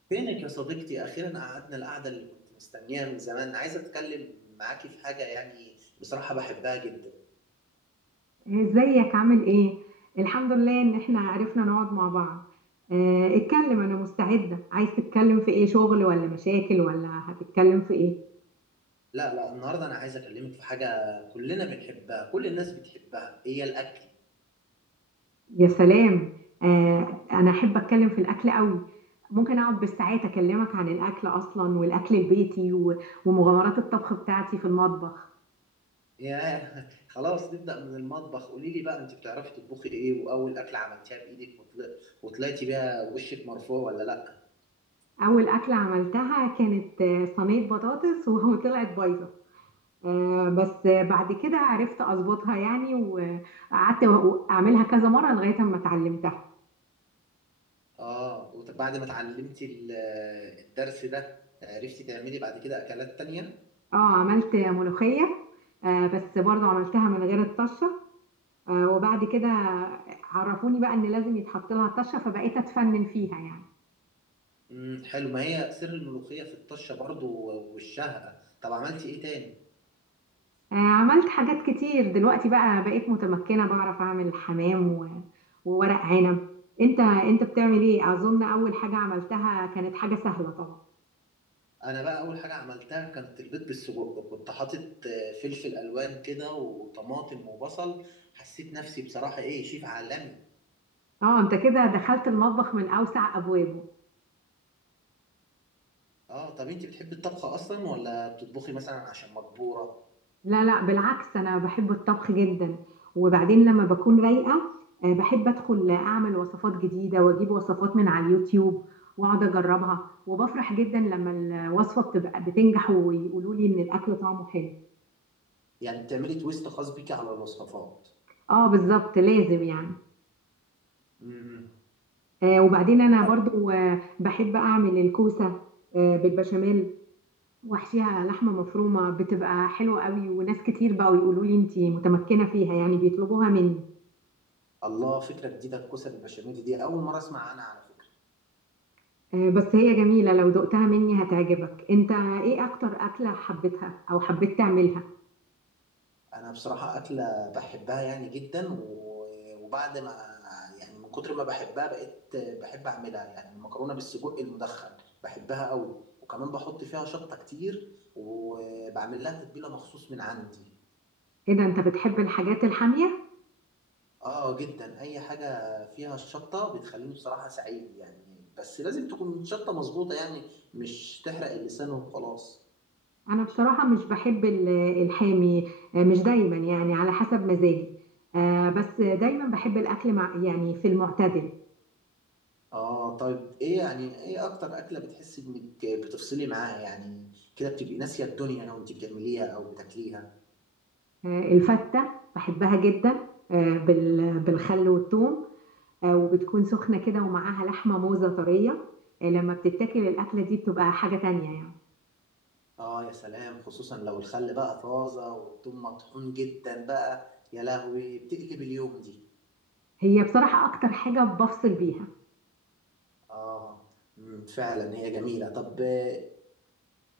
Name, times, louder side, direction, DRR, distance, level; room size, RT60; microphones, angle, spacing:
voice 1, 0.1-7.1 19.1-23.9 36.2-44.3 58.0-61.2 61.6-63.5 74.7-78.3 78.6-79.5 91.8-100.4 106.3-109.9 125.8-127.9 131.2-131.7 144.8-147.8 156.3-164.9 165.2-165.9 166.3-167.8 168.2-170.7 174.2-182.5 192.7-200.2 212.8-217.2 217.5-219.1 223.3-223.8 224.2-226.2, right 1 dB, 20° right, -1 dB, 2.7 m, -35 dB
voice 2, 8.5-9.8 10.2-12.4 12.9-18.1 25.5-26.3 26.6-28.8 29.3-35.3 45.2-49.3 50.0-56.4 63.9-65.3 65.8-67.9 68.7-73.6 80.7-85.2 85.7-86.4 86.8-90.7 101.2-103.8 110.4-112.8 113.2-114.7 115.0-118.7 119.2-120.0 120.3-124.7 128.5-130.0 132.4-135.5 135.9-136.9 137.6-143.8 149.3-155.0 171.5-173.1 183.3-187.9 188.3-191.5 201.2-203.2 203.5-205.4 206.0-208.8 209.2-211.7 220.0-222.1, right 3 dB, 45° right, 5 dB, 0.7 m, -23 dB
13.5 x 6.7 x 5.1 m, 0.63 s
head